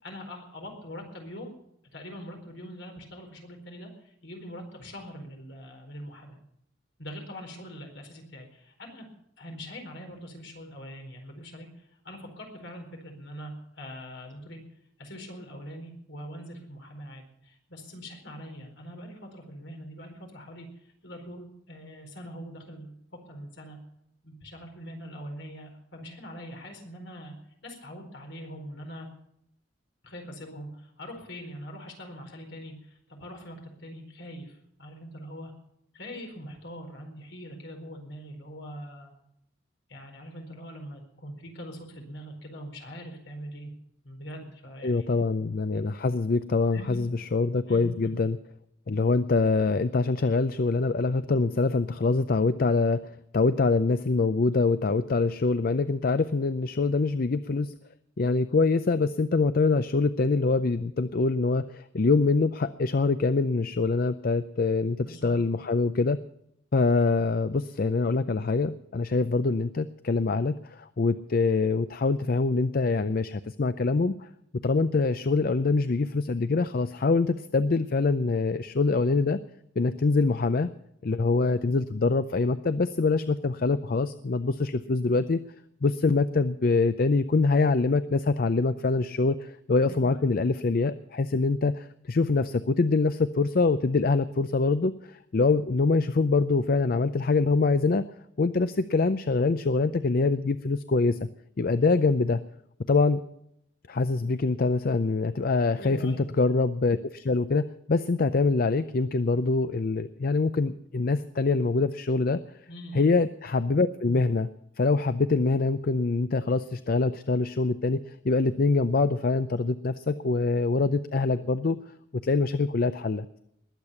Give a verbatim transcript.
أنا ق قبضت مرتب يوم تقريبًا مرتب اليوم اللي أنا باشتغله في الشغل التاني ده، يجيب لي مرتب شهر من ال من المحاماة، ده غير طبعًا الشغل ال الأساسي بتاعي. أنا ه مش هاين عليّا برضه أسيب الشغل الأولاني، يعني ما اكدبش عليك، أنا فكرت فعلًا في فكرة إن أنا آآ زي ما تقول إيه، أسيب الشغل الأولاني و وانزل في المحاماة عادي، بس مش هاين عليّا، أنا بقى لي فترة في المهنة دي، بقى لي فترة حوالي تقدر تقول آآ سنة أهو داخل في أكتر من سنة شغال في المهنة الأولانية، فمش هاين عليّا، حاسس إن أنا ناس اتعودت عليهم وإن أنا خايف أسيبهم، هاروح فين؟ يعني هاروح أشتغل مع خالي تاني، طب هاروح في مكتب تاني، خايف، عارف أنت اللي هو خايف ومحتار، عندي حيرة كده جوّه دماغي اللي هو يعني عارف أنت اللي هو لمّا تكون في كذا صوت في دماغك كده ومش عارف تعمل إيه، بجد أيوه فيعني طبعًا، يعني أنا حاسس بيك طبعًا وحاسس فاهم؟ بالشعور ده كويس إمم، جدًا، اللي هو أنت أنت عشان شغال شغلانة بقى لك أكتر من سنة، فأنت خلاص اتعودت على اتعودت على الناس الموجودة واتعودت على الشغل، مع إنك أنت عارف إن إن الشغل ده مش بيجيب فلوس يعني كويسة، بس أنت معتمد على الشغل التاني اللي هو بي أنت بتقول إن هو اليوم منه بحق شهر كامل من الشغلانة بتاعة إن أنت بالضبط، تشتغل محامي وكده. فبُص، يعني أنا هاقول لك على حاجة، أنا شايف برضه إن أنت تتكلّم مع أهلك وت وتحاول تفهّمهم إن أنت يعني ماشي هتسمع كلامهم، وطالما أنت الشغل الأولاني ده مش بيجيب فلوس قد كده، خلاص حاول أنت تستبدل فعلًا الشغل الأولاني ده بإنّك تنزل محاماة، اللي هو تنزل تتدرّب في أي مكتب، بس بلاش مكتب خالك وخلاص، ما تبُصّش للفلوس دلوقتي، بُص لمكتب تاني يكون هيعلّمك، ناس هتعلّمك فعلًا الشغل، اللي هو يقفوا معاك من الألِف للياء، بحيث إن أنت تشوف نَفْسك وتدّي لنَفْسك فرصة وتدّي لأهلك فرصة برضه، اللي هو إن هم يشوفوك برضه فعلًا عملت الحاجة اللي هم عايزينها، وأنت نفس الكلام شغّال شغلانتك اللي هي بتجيب فلوس كويسة، يبقى ده جنب ده. وطبعًا حاسس بيك إن أنت مثلًا هتبقى خايف أيوه، إن أنت أيوه، تجرّب، تفشل وكده، بس أنت هتعمل اللي عليك، يمكن برضه ال يعني ممكن الناس التانية اللي موجودة في الشغل ده، إمم، هي تحبّبك في المهنة، فلو حبّيت المهنة يمكن إن أنت خلاص تشتغلها وتشتغل الشغل التاني، يبقى الاتنين جنب بعض، وفعلًا أنت رضيت نَفْسك و ورضيت أهلك برضه، وتلاقي المشاكل كلّها اتحلّت.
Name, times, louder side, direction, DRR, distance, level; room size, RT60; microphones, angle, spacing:
voice 1, 0.0-1.5 1.9-6.4 7.0-9.1 9.4-14.6 15.0-23.8 24.2-27.3 27.6-29.1 30.0-35.5 35.9-39.1 39.9-43.7 44.0-45.1 46.7-47.0 47.7-48.1 65.1-65.3 89.8-90.2 105.7-106.2 112.7-113.1, equal, 70° left, 3 dB, 4.5 m, -43 dB
voice 2, 44.8-48.4 48.9-57.7 58.2-66.2 66.7-74.3 74.6-79.4 79.8-80.7 81.0-85.4 85.8-98.0 98.4-101.2 101.6-102.4 102.9-103.2 103.9-112.4 112.9-114.5 114.8-121.8 122.1-123.3, left 3 dB, 50° left, 12 dB, 0.5 m, -24 dB
21.0 x 8.3 x 7.0 m, 0.75 s
head